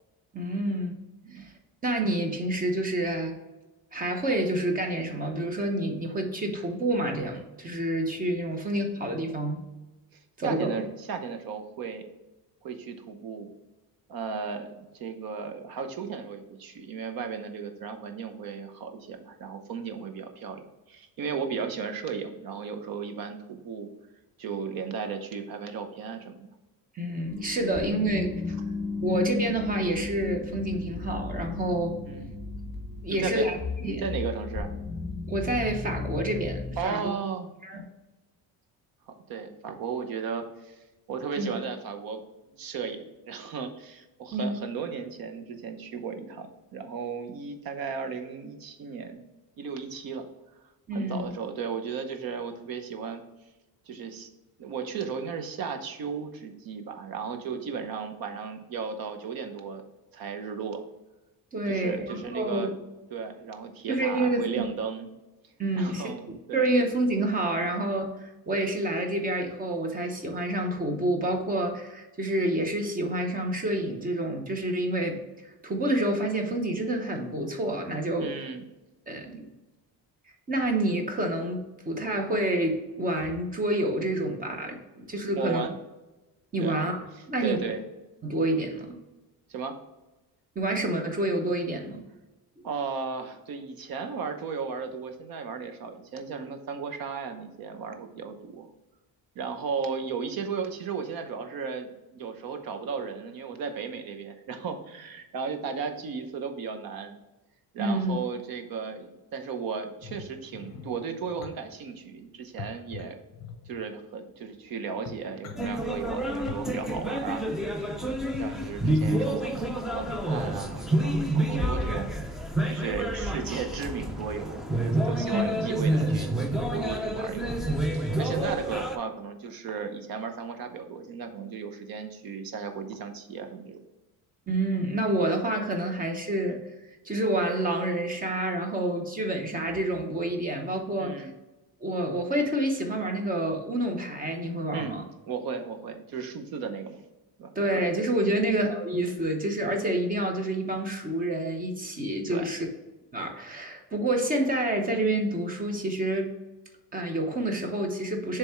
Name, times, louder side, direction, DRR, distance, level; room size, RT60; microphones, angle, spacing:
voice 1, 0.3-0.9 1.3-1.5 1.8-3.4 3.9-9.6 10.4-10.8 27.0-28.3 29.0-32.0 33.0-33.6 33.8-34.0 35.3-37.1 37.6-37.8 41.4-41.5 44.3-44.6 50.9-51.3 61.5-62.1 62.3-62.7 63.9-64.7 65.6-66.1 66.5-78.3 79.1-79.4 80.5-81.6 81.9-85.6 86.5-87.0 87.3-87.6 88.2-89.0 90.6-92.0 107.8-108.2 125.2-125.6 134.5-136.7 137.0-141.3 141.8-145.0 147.5-152.7 153.1-156.3 156.9-158.4, right 1 dB, 25° right, 3 dB, 0.8 m, -28 dB
voice 2, 10.4-12.0 12.6-13.5 14.1-23.9 24.4-26.5 32.1-32.3 33.1-33.5 33.8-34.7 36.8-37.5 39.3-40.8 41.1-42.2 42.5-49.2 49.6-50.3 50.9-53.2 53.9-54.3 54.6-59.8 60.1-60.8 61.7-62.7 63.1-65.1 65.7-66.8 78.2-78.6 85.3-85.7 86.6-86.8 87.4-87.8 89.5-89.7 92.6-98.7 99.4-107.2 107.7-113.2 113.7-117.4 118.4-122.4 122.6-127.6 127.8-133.8 141.0-141.3 144.7-144.9 145.3-147.0 147.4-147.5 152.3-152.5, right 6 dB, 65° right, 6 dB, 0.9 m, -35 dB
sound 1, 27.2-36.8, left 4 dB, 25° left, 1.3 m, -35 dB
sound 2, 110.0-111.6 112.6-113.8 114.5-114.6 114.9-115.7 116.5-116.7 118.1-118.6 120.7-121.2 121.9-122.2 123.2-123.8 124.6-124.7 124.9-125.0 125.3-125.6 126.0-126.9 127.5-127.7, left 7 dB, 45° left, 0.7 m, -43 dB
sound 3, 115.6-129.0, right 1 dB, ahead, 0.3 m, -28 dB
7.0 x 3.5 x 4.4 m, 1.1 s
cardioid pair, 175°, 38 cm